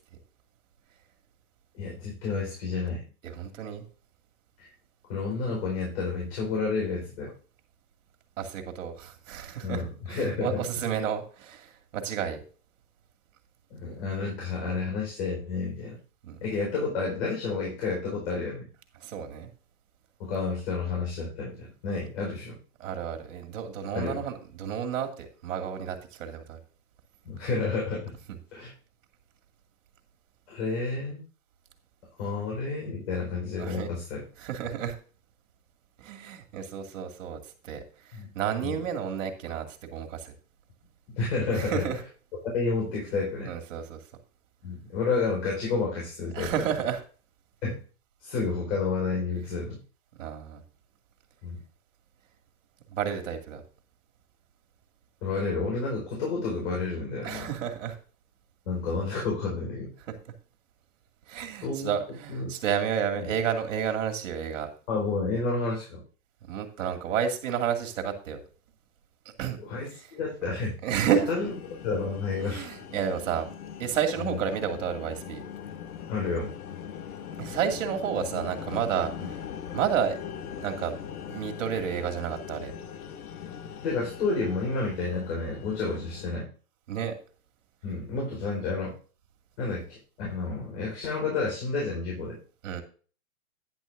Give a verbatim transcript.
いや、絶対ワイスピじゃない。え、本当に？これ女の子にやったらめっちゃ怒られるやつだよ。あ、そういうこと。うん、おすすめの間違い。あ、なんかあれ話してねみたいな。うん、え、やったことある？誰しもが一回やったことあるよね。そうね。他の人の話だったみたいな。ない？あるでしょ。あるある。え、ど、どの女の話、どの女って真顔になって聞かれたことある。あれあれみたいな感じで思わせたよ。え、そうそうそうつって、何人目の女やっけなつってごまかす。お互いに持っていくタイプね。うん、そうそうそう。俺はガチごまかしするタイプ。すぐ他の話題に移る。ああ、うん。バレるタイプだ。バレる。俺なんかことごとくバレるんだよ。なんかなんだかわかんないんだけど。ちょっと、ちょっとやめようやめよう。映画の、映画の話よ、映画。あ、もう映画の話か。もっとなんか ワイエスピー の話したかったよ。ワイエスピー だってあれ、当たることだろうな、映画。いやでもさ、え、最初の方から見たことある ワイエスピー？ あるよ。最初の方はさ、なんかまだ、まだ、なんか見とれる映画じゃなかった、あれ。てか、ストーリーも今みたいになんかね、ごちゃごちゃしてない。ね。うん、もっとちゃんとあの、なんだっけ、あの、役者の方が死んだじゃん、事故で。うん。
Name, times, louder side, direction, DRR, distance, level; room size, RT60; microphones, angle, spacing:
voice 1, 1.7-3.0 4.6-4.7 5.1-7.3 9.6-10.8 13.7-16.0 16.4-18.7 20.2-22.6 23.9-24.2 27.2-28.2 28.5-28.7 30.5-31.2 32.2-34.2 38.1-38.3 38.6-38.8 41.1-41.8 42.4-43.5 44.6-46.7 47.6-47.8 48.2-49.8 51.4-51.6 55.2-57.5 58.6-59.9 61.6-61.9 62.3-62.5 63.1-63.3 64.9-66.0 69.6-70.8 71.3-71.5 71.8-72.6 74.2-74.4 76.1-76.6 79.2-79.3 83.8-86.5 87.8-89.0 89.6-92.4, left 4 dB, 50° left, -2 dB, 4.7 m, -30 dB
voice 2, 3.2-3.8 8.4-9.8 10.1-12.4 16.2-16.4 19.0-19.5 22.8-26.6 33.6-33.9 34.4-34.9 36.0-37.4 37.6-39.7 39.9-40.3 41.5-42.0 43.4-44.0 46.3-47.0 50.2-50.6 52.9-53.6 57.2-58.0 61.3-64.7 66.5-68.4 69.4-69.6 70.5-71.3 72.4-73.5 73.8-75.4 77.4-79.1 79.7-80.2 80.6-81.0 81.3-82.7 86.9-87.1 92.6-92.8, right 8 dB, 60° right, 5 dB, 2.5 m, -31 dB
sound 1, 71.4-86.5, left 8 dB, 80° left, 1.3 m, -41 dB
11.0 x 10.5 x 2.6 m, 0.38 s
hypercardioid pair, 155°, 44 cm